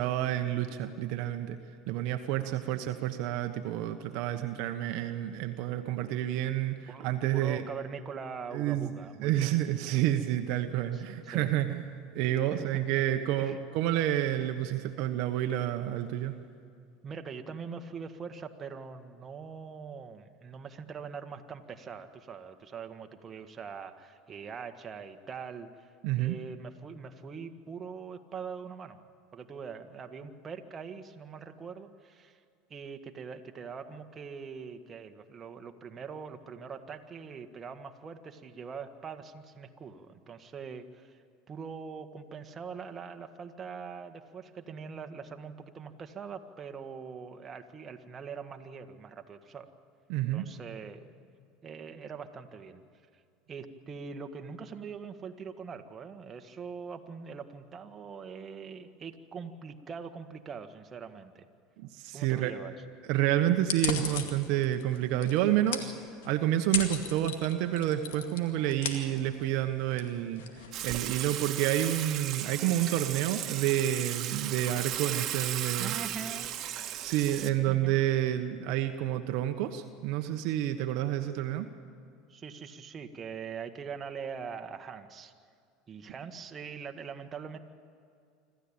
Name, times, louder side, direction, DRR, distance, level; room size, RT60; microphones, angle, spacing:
voice 1, 0.0-1.6 1.9-7.6 8.5-8.9 9.2-16.3 26.0-26.4 50.1-50.5 61.8-62.5 63.1-65.9 66.2-75.9 77.0-81.7, right 12 dB, 65° right, 7 dB, 1.1 m, -29 dB
voice 2, 6.9-9.6 10.9-11.6 12.5-12.6 13.4-13.6 17.0-29.0 29.3-32.4 32.7-41.2 41.5-49.7 50.3-51.0 51.6-52.8 53.1-53.2 53.5-61.5 62.1-62.8 75.8-76.5 77.7-77.9 82.3-85.3 85.9-87.6, right 6 dB, 30° right, 5 dB, 1.7 m, -43 dB
sound 1, 63.6-71.3, left 7 dB, 80° left, 2.2 m, -38 dB
Water / Water tap faucet / Sink (filling or washing), 70.7-77.5, right 11 dB, 50° right, 1.7 m, -35 dB
26.0 x 14.0 x 8.9 m, 2.3 s
hypercardioid pair, 90°, 0 cm